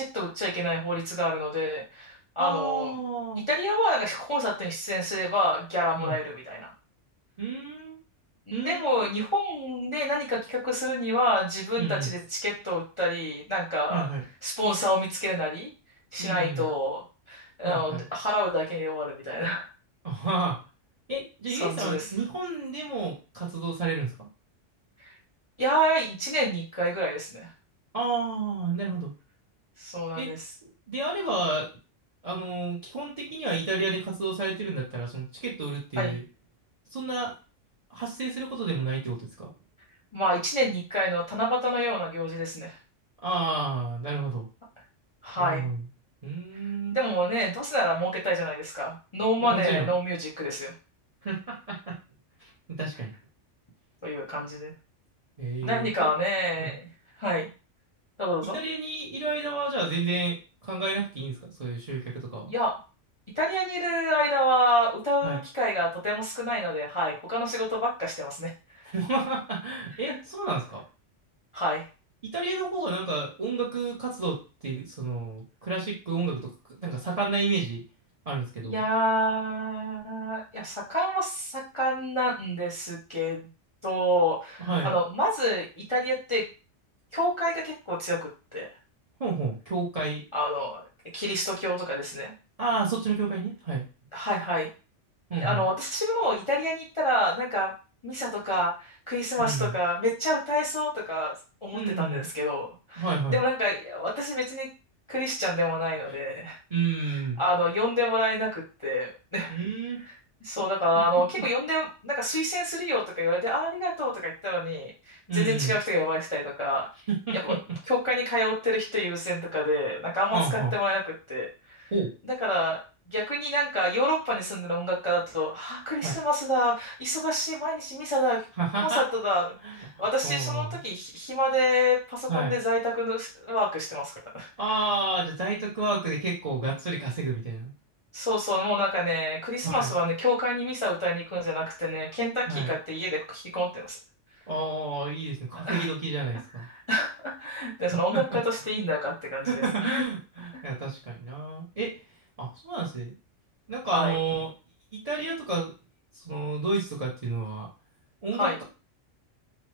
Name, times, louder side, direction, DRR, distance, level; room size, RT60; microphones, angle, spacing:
voice 1, 0.0-2.9 3.3-6.7 8.5-14.1 14.4-15.7 16.1-17.0 17.3-19.7 21.5-22.1 25.6-27.5 29.8-30.4 36.0-36.2 40.1-42.8 45.2-45.7 46.9-50.7 54.0-54.7 55.6-56.9 57.2-57.5 58.2-58.6 62.4-62.7 63.4-68.5 68.8-68.9 70.1-70.2 71.5-71.8 78.6-83.5 83.8-86.4 87.1-88.7 90.3-90.8 91.1-92.3 94.1-94.7 95.4-97.7 98.0-101.3 101.6-104.7 105.1-106.6 107.1-109.6 110.0-110.1 110.4-116.9 117.4-117.5 117.9-121.8 122.2-122.8 123.1-128.4 128.8-134.5 138.1-144.0 145.6-145.9 146.7-150.0 150.5-150.6 153.9-154.2 158.3-158.6, equal, 35° left, -5 dB, 0.5 m, -28 dB
voice 2, 2.4-3.4 6.0-6.2 7.4-8.0 8.5-9.1 11.8-12.1 13.9-14.2 16.2-16.6 17.6-18.0 20.0-20.6 21.1-24.1 27.9-29.1 30.1-30.3 30.9-31.7 32.2-36.2 36.9-37.3 37.9-39.5 43.2-44.5 45.4-45.8 46.2-47.0 49.5-49.9 51.2-52.0 52.8-53.1 55.4-56.1 56.6-56.7 58.5-62.5 65.2-65.4 68.9-70.8 72.2-76.5 76.8-77.8 78.3-78.8 84.6-84.9 89.2-90.2 92.6-93.8 95.3-95.7 99.4-99.7 101.7-102.3 103.0-103.4 106.7-107.4 109.5-110.0 115.3-115.8 117.1-117.6 120.3-120.7 121.9-122.1 126.0-126.2 128.6-129.0 129.6-129.9 130.2-130.8 132.3-132.6 134.6-137.7 139.6-139.9 142.5-142.7 144.5-146.7 148.1-148.2 149.4-151.9 152.4-153.1 153.7-154.5 155.0-155.7 156.1-157.7 158.2-158.6, right 4 dB, 40° right, -3 dB, 0.6 m, -30 dB
2.9 x 2.0 x 3.0 m, 0.33 s
omnidirectional pair, 1.3 m